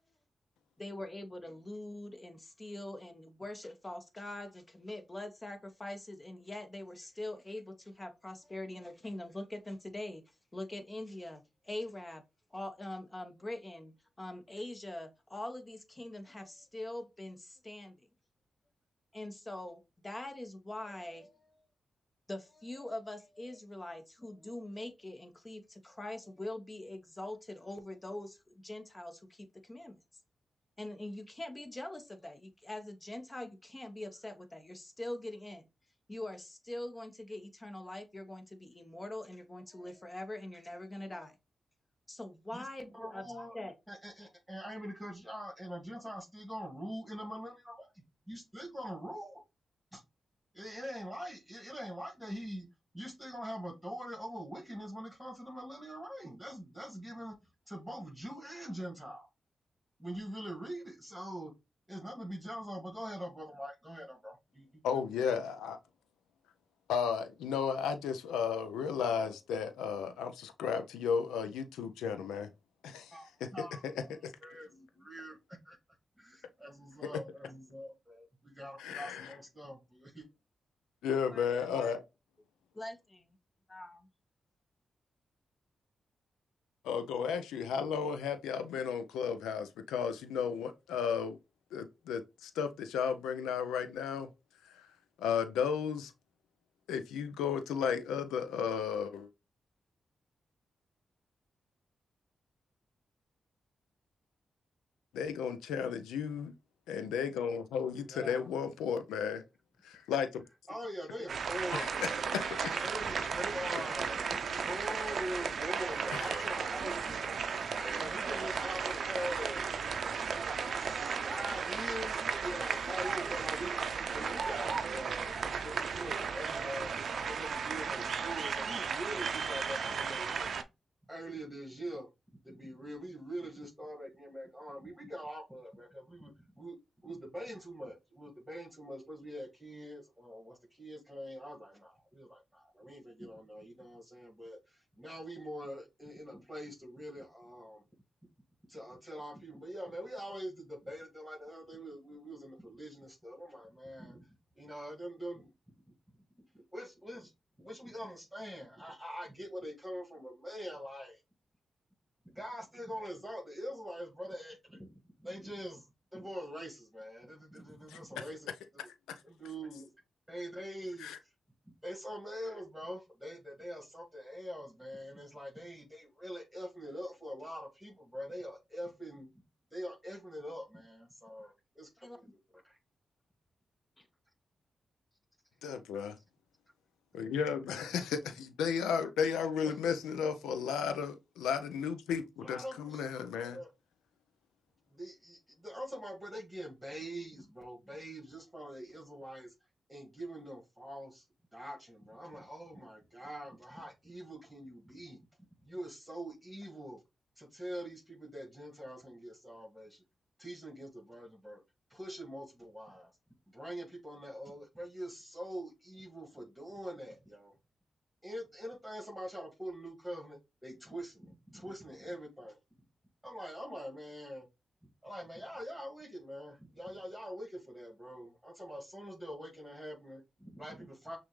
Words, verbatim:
they were able to loot and steal and worship false gods and commit blood sacrifices, and yet they were still able to have prosperity in their kingdoms. Look at them today. Look at India, Arab, all, um, um, Britain, um, Asia. All of these kingdoms have still been standing. And so that is why the few of us Israelites who do make it and cleave to Christ will be exalted over those Gentiles who keep the commandments. And, and you can't be jealous of that. You, as a Gentile, you can't be upset with that. You're still getting in. You are still going to get eternal life. You're going to be immortal, and you're going to live forever, and you're never going to die. So why be upset? And, and, and I ain't going to cut you out. And a Gentile still going to rule in the millennial reign. You still going to rule. It, it ain't like it, it ain't like that. He you're still going to have authority over wickedness when it comes to the millennial reign. That's that's given to both Jew and Gentile when you really read it. So it's nothing to be jealous of. But go ahead, up, brother Mike. Go ahead, up, bro. You, you Oh yeah. I, uh, you know, I just uh realized that uh I'm subscribed to your uh, YouTube channel, man. Oh, that's real. That's what's up. That's what's up, bro. We got, we got some more stuff. Yeah, man. All right. Blessing. Wow. Oh, go ask you, how long have y'all been on Clubhouse? Because you know what, uh, the the stuff that y'all bringing out right now, uh, those, if you go into like other uh they gonna challenge you and they gonna hold you to that one point, man. Like the oh yeah, they are earlier this year, to be real, we really just started getting back on. We, we got off of it, man, because we, we, we was debating too much. We was debating too much. Plus, we had kids. Uh, once the kids came, I was like, nah. We was like, nah, we ain't gonna get on there. You know what I'm saying? But now we more in, in a place to really um to uh, tell our people. But yeah, man, we always debated them like the other day. We, we, we was in the religion and stuff. I'm like, man, you know, them, them, which, which, which we understand. I, I, I get where they coming from, but man, like, God's still gonna exalt the Israelites, brother. They just, them boys racist, man. They're just some racist dudes. They, they, they something else, bro. They, they, they are something else, man. It's like they, they really effing it up for a lot of people, bro. They are effing, they are effing it up, man. So it's crazy, bro. That, bro. But yeah, they are they are really messing it up for a lot of lot of new people that's coming out, man. The, the, I'm talking about, bro, they getting babes, bro, babes just from the Israelites and giving them false doctrine, bro. I'm like, oh my God, bro, how evil can you be? You are so evil to tell these people that Gentiles can get salvation, teach them against the virgin birth, pushing multiple wives, bringing people on that old, bro, you're so evil for doing that, yo. Any, anything somebody try to pull a new covenant, they twisting it, twisting everything. I'm like, I'm like, man, I'm like, man, y'all, y'all wicked, man. Y'all, y'all, y'all wicked for that, bro. I'm talking about as soon as the awakening happening, black people fight.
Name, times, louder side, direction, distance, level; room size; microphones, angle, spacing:
voice 1, 0.8-10.2 10.5-12.2 12.5-18.0 19.1-21.5 22.3-30.0 30.8-35.6 36.1-41.3 42.1-43.2 43.5-43.7 81.3-81.8 82.7-83.4 83.7-84.1 182.0-182.3 184.0-184.1, left 1 dB, 30° left, 1.3 m, -43 dB
voice 2, 42.9-43.6 43.9-49.4 49.9-50.0 50.5-52.7 52.9-57.4 57.7-59.3 60.0-61.5 61.9-64.8 73.1-73.3 73.5-73.9 74.4-75.4 75.6-75.8 76.2-80.3 107.9-108.5 110.7-112.4 112.8-117.4 117.7-119.7 120.7-123.8 124.1-130.5 131.1-132.1 132.4-147.8 148.7-154.3 154.6-155.5 156.7-157.3 157.6-161.2 162.2-168.5 168.7-168.9 169.2-169.9 170.3-171.1 171.8-179.3 179.7-182.4 182.6-182.8 188.0-188.3 189.7-189.8 192.4-193.7 194.9-199.5 199.9-201.2 201.5-205.2 205.6-207.0 207.4-210.0 210.4-211.6 211.9-213.1 213.5-217.5 218.2-222.6 223.2-224.5 225.0-231.2, equal, 5° right, 2.1 m, -44 dB
voice 3, 64.8-65.8 66.9-72.5 72.8-73.1 74.1-74.3 77.0-77.1 78.8-79.4 81.0-82.0 86.8-91.4 91.7-94.3 94.6-94.9 95.2-96.1 96.9-99.3 105.1-106.5 106.9-109.4 109.8-110.4 111.7-112.9 116.1-116.4 167.9-168.0 169.1-169.2 171.0-171.2 185.6-186.2 187.1-193.6, left 7 dB, 90° left, 0.5 m, -34 dB
sound 1, 111.3-130.6, right 6 dB, 70° right, 0.5 m, -35 dB
6.0 x 2.6 x 3.1 m
supercardioid pair, 40°, 0 cm